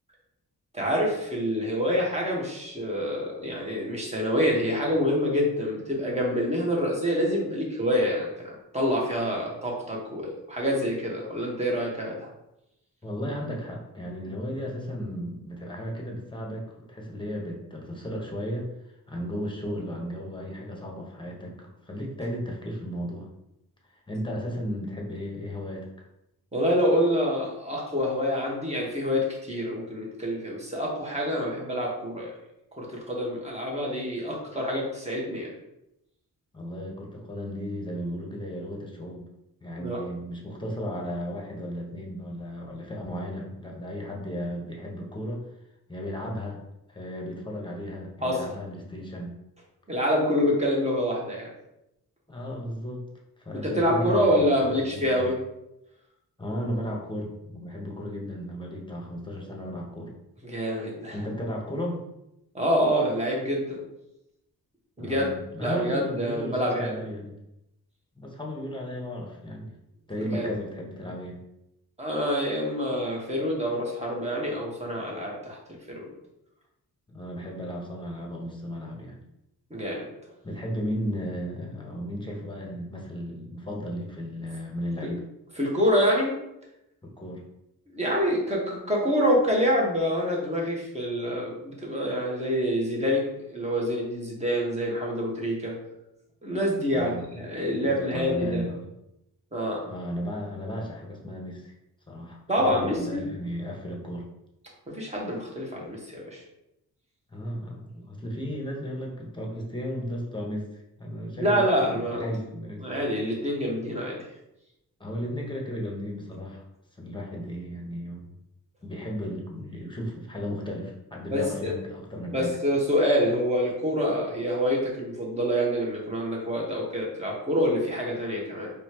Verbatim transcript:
أنت عارف الهواية حاجة مش يعني مش ثانوية، دي هي حاجة مهمة جدًا، بتبقى جنب المهنة الرئيسية لازم يبقى ليك هواية يعني ت تطلّع فيها طاقتك و وحاجات زي كده، والّا أنت إيه رأيك يا أدهم؟ والله عندك حق، يعني الهواية دي أساسا بتبقى حاجة كده بتساعدك وتحس إن هي بت... بتفصلك شوية عن جو الشغل وعن جو أي حاجة صعبة في حياتك، خليك تعيد التفكير في الموضوع. أنت أساسا بتحب إيه إيه هواياتك؟ والله لو قُلنا أقوى هواية عندي يعني في هوايات كتير ممكن نتكلم فيها، بس أقوى حاجة أنا باحب ألعب كورة يعني، كرة القدم ألعبها دي أكتر حاجة بتسعدني يعني. والله كرة القدم دي زي ما بيقولوا كده هي لغة الشعوب، لأ، يعني مش مقتصرة على واحد ولا اتنين ولا ولا فئة معينة، لا ده أي حد يا بيحب الكورة يا بيلعبها، آه، بيتفرج عليها يا حصل، بيلعبها بلاي ستيشن. العالم كله بيتكلم لغة واحدة يعني. اه بالظبط، أنت بتلعب كورة فالدنيا والّا ما بتبقى لكش فيها أوي؟ لذيذة. اه انا بلعب كورة وبحب الكورة جدا، انا بقالي بتاع خمستاشر سنة بلعب كورة. جامد. انت بتلعب كورة؟ آه، آه، لعيب جدًا، بجد، اه لأ اه بجد بيقولوا بالعب اصحابي ياما. عليا، اصحابي بيقولوا عليا بعرف يعني. انت ايه بجد. المركز بتحب تلعب ايه؟ انا يا اما فيرود او راس حربة يعني او صانع العاب تحت الفيرود. انا بحب العب صانع العاب او نص ملعب يعني. جامد. بتحب مين آه، او مين شايفه بقى المثل المفضل ليك في ال- من في اللعيبة في الكورة يعني. في الكورة؟ يعني ك- ك- ككورة وكلعب انا دماغي في ال... بتبقى يعني زي زيدان، اللي هو زين الدين زيدان، زي محمد ابو تريكة، الناس دي يعني، اه الناس اللعب بتوع الهادي زمان ده. دول. اه. اه انا بقى انا بعشق حاجة اسمها ميسي صراحة، ده طبعا راجل آه، ميسي، يعني قفل الكورة. مفيش حد مختلف على ميسي يا باشا. اه اصل في ناس بيقول لك بتوع كريستيانو وناس بتوع ميسي، انا لا شايف لا ما... حاجة بين الاتنين. عادي الاتنين جامدين عادي. هو الاتنين كده كده جامدين بصراحة، بس الواحد ايه يعني بيحب ال- يشوف في حاجة مختلفة، حد بيعرف بس يعمل اكتر من بس حاجة. سؤال، هو الكورة هي هوايتك المفضلة يعني لما يكون عندك وقت أو كده بتلعب كورة ولا في حاجة تانية كمان؟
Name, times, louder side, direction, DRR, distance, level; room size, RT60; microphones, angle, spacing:
voice 1, 0.7-12.3 26.5-32.3 32.8-35.5 39.8-40.0 48.2-48.4 49.9-51.5 53.6-55.3 60.4-61.2 62.5-63.8 65.0-65.3 65.6-66.9 70.2-70.5 72.0-76.1 79.7-80.0 85.0-85.1 85.6-86.3 87.9-95.7 96.4-98.6 99.5-99.8 102.5-103.3 104.9-106.4 111.4-112.2 112.8-114.2 121.3-121.7 122.3-128.7, equal, 15° right, -3 dB, 1.5 m, -26 dB
voice 2, 13.0-18.6 19.1-23.3 23.9-25.9 36.5-39.2 39.6-45.4 45.9-46.6 46.9-49.3 52.3-53.0 53.4-55.3 56.4-60.1 61.1-62.0 65.0-67.3 68.1-69.8 70.1-71.4 77.1-79.2 80.4-85.2 87.0-87.4 96.9-97.5 97.8-98.9 99.8-101.7 102.1-102.4 102.7-104.2 107.3-112.8 115.0-116.6 117.0-118.3 118.8-122.5, equal, 15° left, -1 dB, 1.2 m, -35 dB
4.3 x 3.3 x 3.0 m, 0.87 s
cardioid pair, 70°, 37 cm